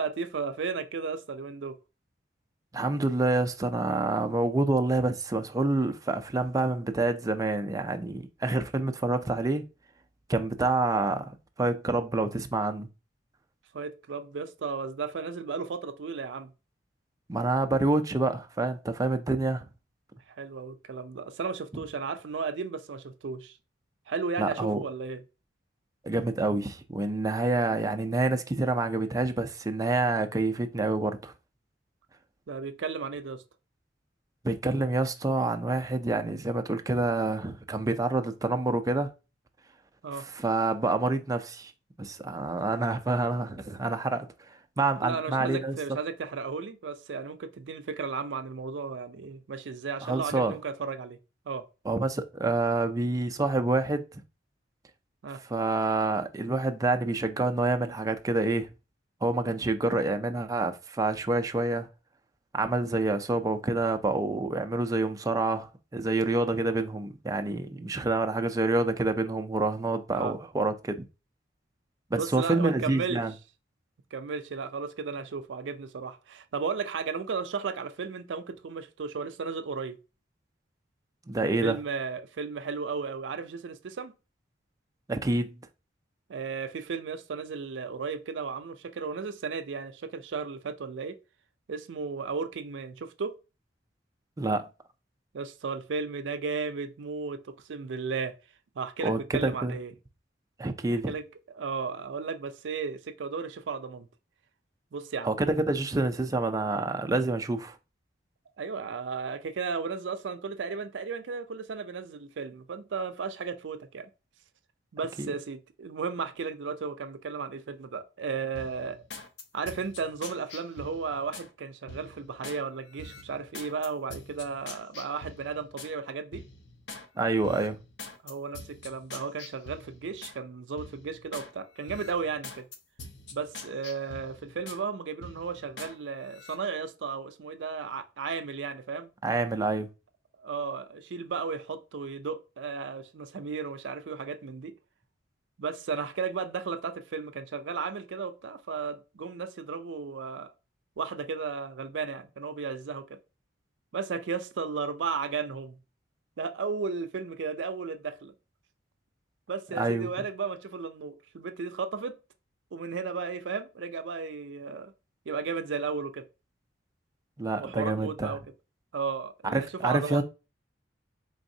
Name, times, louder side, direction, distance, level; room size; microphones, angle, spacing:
voice 1, 0.0-1.7 13.7-16.5 20.3-23.5 24.1-25.2 32.5-33.4 40.0-40.3 45.0-51.2 51.5-51.6 55.2-55.4 70.1-70.3 72.2-73.2 74.1-80.0 81.6-84.1 86.3-91.2 91.7-93.3 95.3-98.3 98.8-99.9 101.1-101.2 101.5-104.1 104.9-105.4 108.6-114.1 114.9-119.0 119.5-126.4 128.2-132.7 133.3-139.1 140.4-144.7 145.6-150.5 151.0-153.2 153.9-155.8 156.4-158.3 159.5-162.1 162.7-164.9 165.3-166.2 167.6-168.4 168.9-170.2, right 5 dB, 75° right, 0.4 m, -34 dB
voice 2, 2.7-9.6 10.3-12.9 17.3-19.7 24.4-24.8 26.0-31.3 34.4-39.1 40.3-41.7 42.0-44.3 44.8-45.8 50.0-50.6 51.9-54.0 55.5-58.7 59.2-61.9 62.5-71.0 72.1-73.3 81.3-81.8 85.1-85.6 94.4-94.6 99.0-99.8 100.6-101.1 105.2-107.8 115.2-115.3 127.2-127.8 139.2-139.9 159.8-160.1 167.4-168.3 169.4-170.2, right 2 dB, 20° right, 0.4 m, -27 dB
sound 1, 118.5-121.5 121.9-122.6 123.0-125.9 126.3-127.1 127.4-130.4 130.8-131.5 131.9-134.8 135.2-135.9 136.3-136.6, left 3 dB, 75° left, 0.7 m, -45 dB
3.9 x 3.4 x 2.6 m
head